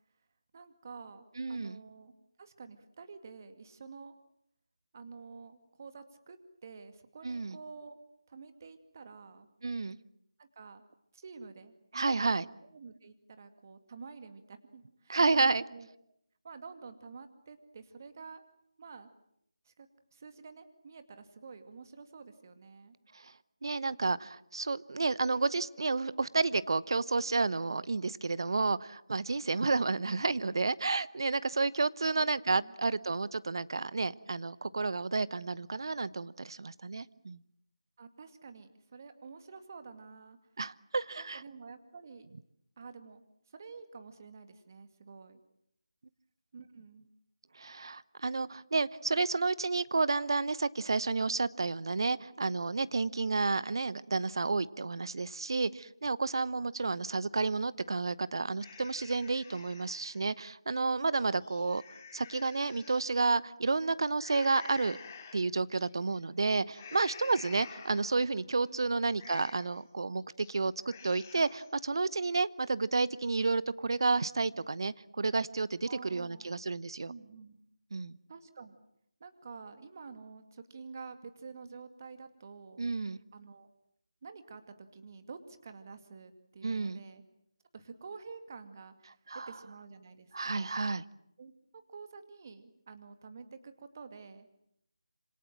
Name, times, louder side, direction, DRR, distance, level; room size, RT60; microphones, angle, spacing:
voice 1, 0.5-2.1 2.4-4.1 4.9-6.4 6.6-8.0 8.3-9.5 10.4-10.8 11.1-16.0 16.4-18.4 18.8-19.1 19.6-23.0 31.3-31.4 32.1-32.7 38.0-40.4 41.2-42.3 42.8-45.4 46.5-47.1 75.9-76.5 77.1-77.6 78.3-78.8 79.2-82.8 83.3-83.7 84.2-87.2 87.7-90.7 91.4-91.5 91.9-94.5, right 4 dB, 35° right, 9 dB, 2.3 m, -49 dB
voice 2, 1.4-1.8 7.2-7.6 9.6-10.0 11.9-12.4 15.1-15.6 23.1-23.3 23.6-37.4 40.6-41.4 47.5-61.8 62.1-65.0 65.3-77.1 77.9-78.2 82.8-83.2 86.6-87.0 89.3-89.5 90.3-91.0, right 3 dB, 50° right, 18 dB, 1.0 m, -31 dB
sound 1, 58.6-60.2 60.7-60.8 61.3-63.1 64.1-65.4 65.9-66.2 66.7-68.2 68.6-68.7 69.1-69.8 70.2-70.5 70.8-71.7, left 6 dB, 20° left, 2.5 m, -50 dB
27.0 x 26.0 x 7.5 m, 0.73 s
figure-of-eight pair, 165°, 3 cm